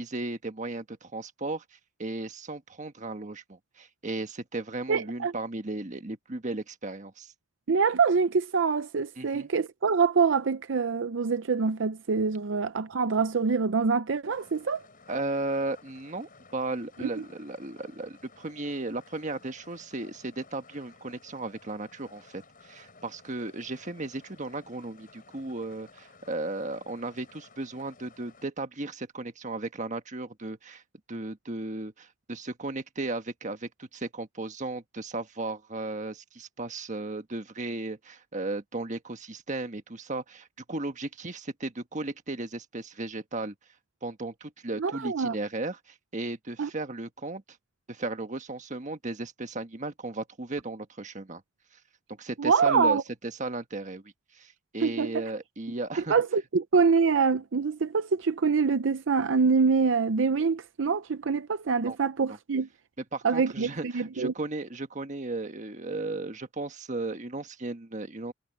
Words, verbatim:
utiliser des moyens de transport et sans prendre un logement. Et c'était vraiment Mais, l'une parmi les, les, les plus belles expériences. mais attends, j'ai une question. C'est c'est- Mhm. que- c'est quoi le rapport avec euh, vos études en fait? C'est genre euh, apprendre à survivre dans un terrain, c'est ça? Euh, non, bah, l- l- l- l- l- l- le premier, la première des choses, c'est, c'est d'établir une connexion avec la nature, en fait. Parce que j'ai fait mes études en agronomie, du coup, euh, euh, on avait tous besoin de, de- d'établir cette connexion avec la nature, de, de, de, de se connecter avec, avec toutes ces composantes, de savoir euh, ce qui se passe euh, de vrai euh, dans l'écosystème et tout ça. Du coup, l'objectif, c'était de collecter les espèces végétales pendant tout le- tout Ah, l'itinéraire et de ah, faire le compte, de faire le recensement des espèces animales qu'on va trouver dans notre chemin. Donc c'était ça, le- wow! c'était ça l'intérêt, oui. Et euh, il y a... Je sais pas si tu connais, euh, je sais pas si tu connais le dessin animé euh, des Winx. Non, tu connais pas, c'est un Non, dessin pour non. filles Mais par contre, avec je, des fées et je tout. connais, je connais, euh, euh, je pense, euh, une ancienne, une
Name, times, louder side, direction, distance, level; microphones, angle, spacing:
voice 1, 0.0-1.6 2.0-7.3 9.2-9.5 15.1-30.8 31.1-43.5 44.0-45.8 46.1-47.4 47.9-51.4 52.1-53.0 53.4-54.0 54.3-56.2 61.8-62.0 62.3-62.4 63.1-68.3, right 2 dB, 40° right, 1.4 m, -35 dB
voice 2, 4.9-5.3 7.7-14.8 17.0-17.2 44.8-45.3 46.6-46.7 52.4-53.0 54.8-55.1 56.1-62.7 63.2-64.3, right 5 dB, 70° right, 0.6 m, -25 dB
sound 1, 14.3-28.5, left 4 dB, 45° left, 7.8 m, -55 dB
head